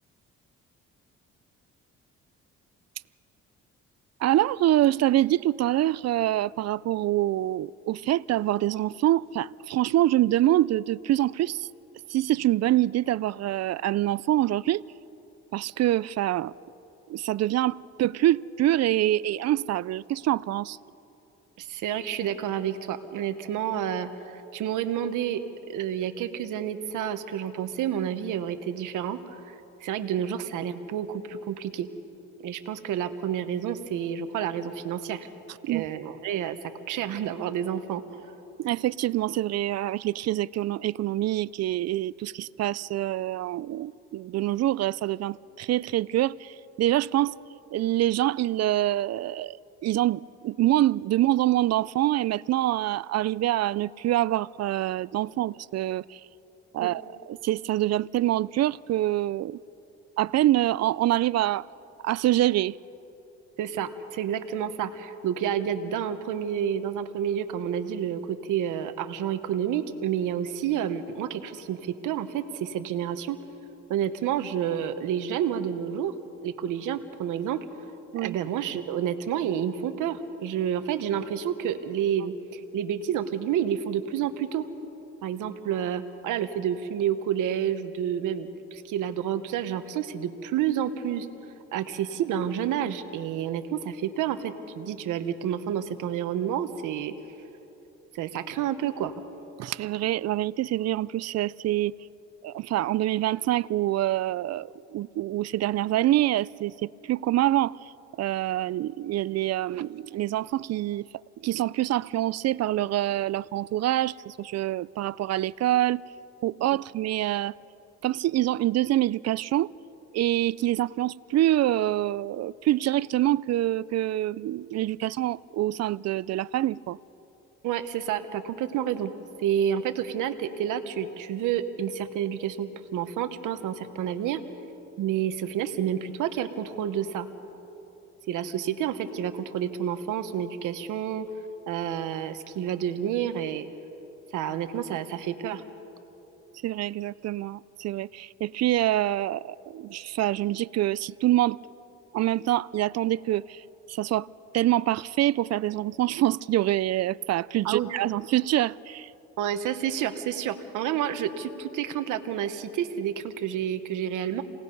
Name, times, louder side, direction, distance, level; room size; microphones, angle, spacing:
voice 1, 4.2-11.7 12.1-14.8 15.5-16.5 17.1-20.8 35.6-35.9 38.6-47.4 47.7-56.2 56.7-57.0 57.3-59.6 60.2-61.7 62.0-62.8 78.1-78.4 99.6-101.9 102.4-107.9 108.2-111.0 111.4-116.0 116.4-117.5 118.0-119.7 120.1-127.0 146.6-151.6 152.1-153.6 153.9-154.3 154.5-159.1, right 14 dB, 60° right, 0.4 m, -25 dB
voice 2, 21.6-25.4 25.7-29.4 29.8-31.9 32.4-35.3 35.7-36.6 36.9-38.0 56.8-56.9 63.6-73.4 73.9-76.1 76.4-77.6 78.2-84.7 85.2-91.3 91.7-97.1 98.1-99.1 127.6-129.1 129.4-134.4 135.0-137.3 138.3-141.3 141.7-143.7 144.3-145.6 157.6-157.9 159.4-164.4, right 9 dB, 90° right, 1.1 m, -29 dB
28.5 x 18.5 x 5.4 m
cardioid pair, 90°, 30 cm